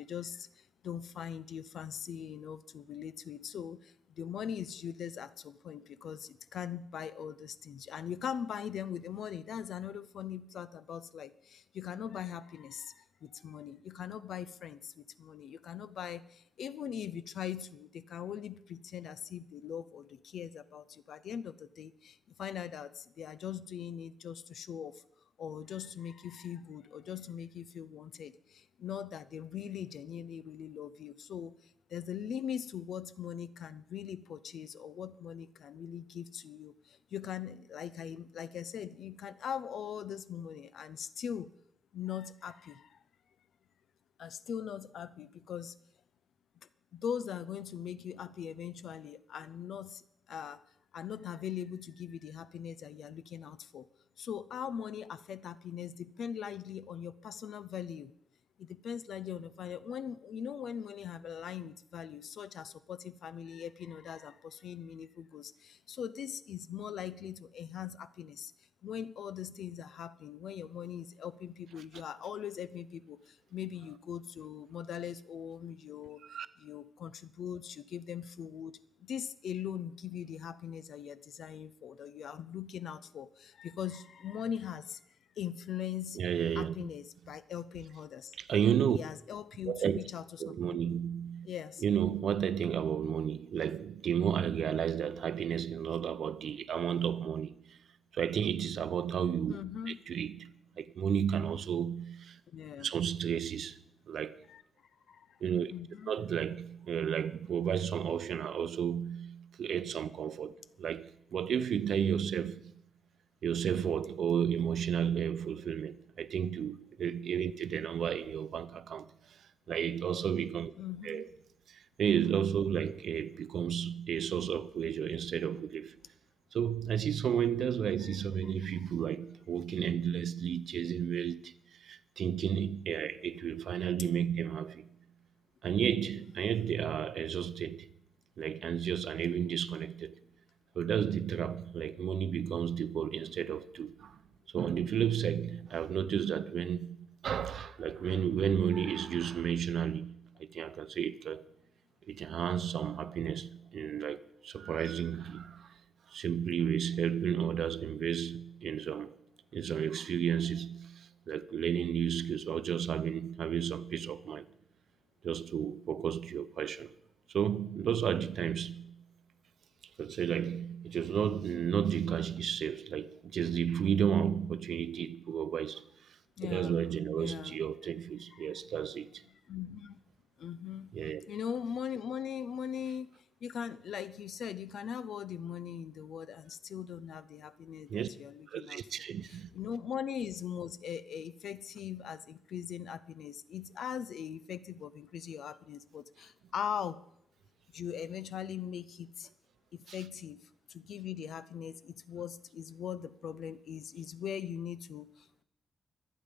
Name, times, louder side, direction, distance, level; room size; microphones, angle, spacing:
voice 1, 0.0-25.0 25.4-41.5 41.9-43.0 44.2-45.7 46.9-50.0 50.3-50.6 50.9-53.9 54.2-58.1 58.6-68.5 68.8-85.0 85.4-86.2 86.6-88.4 88.9-90.8 91.4-91.8 99.5-100.0 102.5-102.9 104.5-104.6 105.1-105.4 105.7-106.1 120.8-121.2 128.0-128.2 128.4-128.5 176.4-176.8 177.2-177.6 178.3-178.5 179.3-180.0 180.4-180.9 181.3-188.8 189.3-197.0 197.7-199.3 199.7-205.4, left 8 dB, 80° left, 0.7 m, -41 dB
voice 2, 86.2-86.9 88.4-89.0 89.7-90.0 90.4-91.5 91.8-97.8 98.1-99.6 99.9-100.5 100.8-102.4 102.8-103.8 104.1-104.4 105.4-105.7 106.1-112.7 113.4-120.7 121.0-121.3 121.7-125.9 126.5-134.9 135.6-137.9 138.4-140.2 140.7-144.2 144.5-151.4 152.1-155.8 156.1-159.2 159.5-164.5 165.2-166.9 167.3-169.0 170.0-175.8 176.4-179.2 180.9-181.2 187.9-188.1 188.5-189.5 199.9-200.0, right 8 dB, 70° right, 0.7 m, -33 dB
24.5 x 8.7 x 5.2 m
wide cardioid pair, 165°, 0 cm